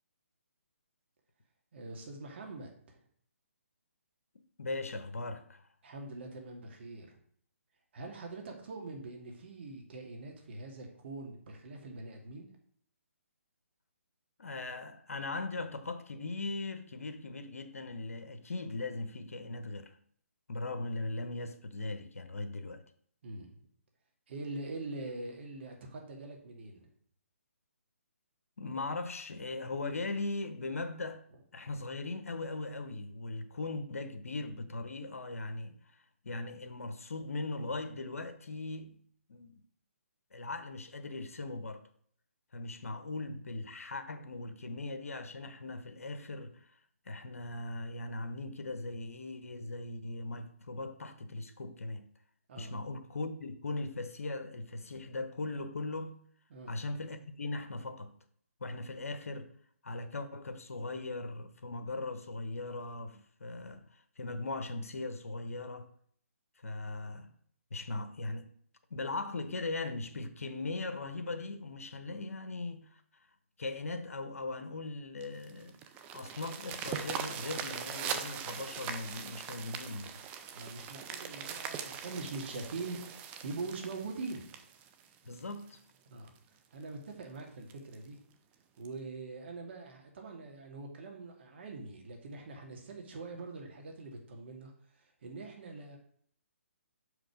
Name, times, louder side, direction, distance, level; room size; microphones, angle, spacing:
voice 1, 1.7-3.0 5.8-7.2 7.9-12.5 23.2-23.5 24.3-26.9 52.5-52.7 56.5-56.8 80.5-84.5 86.1-88.2 88.8-96.0, right 3 dB, 50° right, 2.1 m, -43 dB
voice 2, 4.6-5.6 14.4-19.9 20.5-22.8 28.6-31.2 31.5-35.8 36.2-39.0 39.3-39.6 40.3-41.8 42.5-46.7 47.0-52.1 52.6-56.1 56.7-58.2 58.6-59.5 59.8-65.9 66.6-67.3 67.7-68.5 68.9-73.0 73.6-75.8 76.1-80.2 85.2-85.8, left 2 dB, 75° left, 1.1 m, -39 dB
sound 1, 75.2-85.7 86.3-86.4 86.8-86.9 87.2-87.3 87.7-88.0 88.8-88.9, right 7 dB, 20° right, 0.6 m, -41 dB
6.4 x 5.2 x 5.1 m
hypercardioid pair, 150°, 8 cm